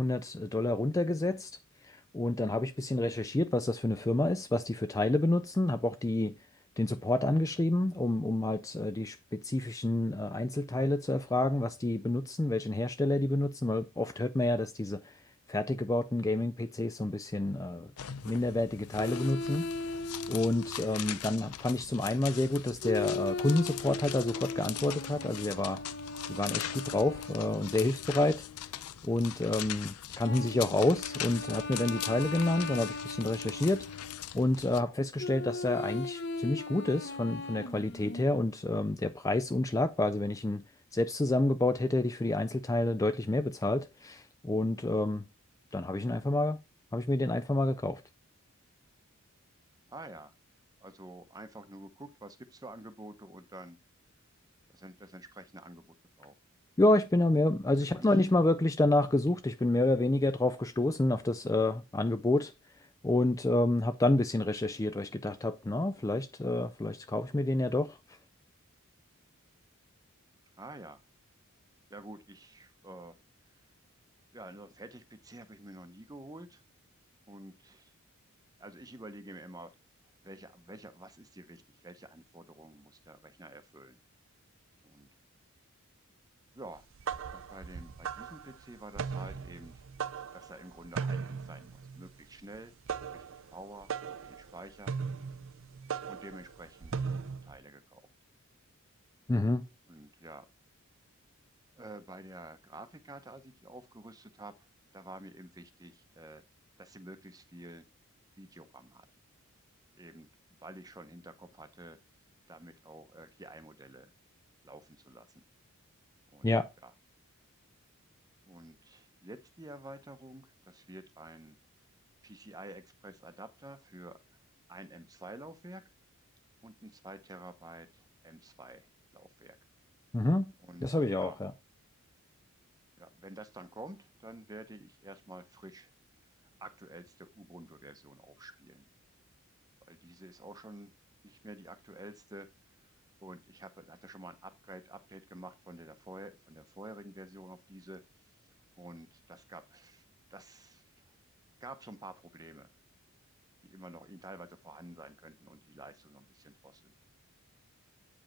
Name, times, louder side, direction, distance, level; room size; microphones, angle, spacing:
voice 1, 0.0-1.5 1.8-6.3 6.8-15.2 15.5-17.9 18.2-19.7 20.3-25.8 26.3-28.5 29.0-33.9 34.3-40.6 40.9-45.2 45.7-46.6 46.9-48.0 56.8-62.5 63.0-68.2 99.3-99.6 116.4-116.7 130.1-130.5 130.8-131.5, left 2 dB, 15° left, 0.3 m, -29 dB
sound 1, 18.0-34.8, left 11 dB, 85° left, 0.6 m, -41 dB
sound 2, 19.0-21.2 22.8-28.8 30.2-34.3 35.2-38.2, left 3 dB, 50° left, 0.9 m, -38 dB
voice 2, 49.9-50.3 50.8-53.8 54.7-56.3 57.7-58.2 70.6-71.0 71.9-73.2 74.3-76.6 77.3-77.9 78.6-79.7 80.2-84.0 84.8-85.1 86.5-86.8 87.3-89.8 90.3-92.7 93.1-94.9 96.1-98.1 99.9-100.5 101.8-104.5 104.9-106.4 106.8-107.8 108.4-109.1 109.9-112.0 112.5-114.1 114.6-115.4 116.3-116.5 116.8-116.9 118.5-121.5 122.2-124.4 124.7-125.8 126.6-128.9 129.1-129.6 130.6-131.4 133.0-135.9 136.6-138.8 139.9-140.9 141.2-142.5 143.2-148.0 148.8-150.0 150.3-150.8 151.6-152.7 153.6-156.9, right 1 dB, 15° right, 0.8 m, -49 dB
sound 3, 86.8-97.6, right 6 dB, 60° right, 0.5 m, -39 dB
8.8 x 5.1 x 4.5 m
head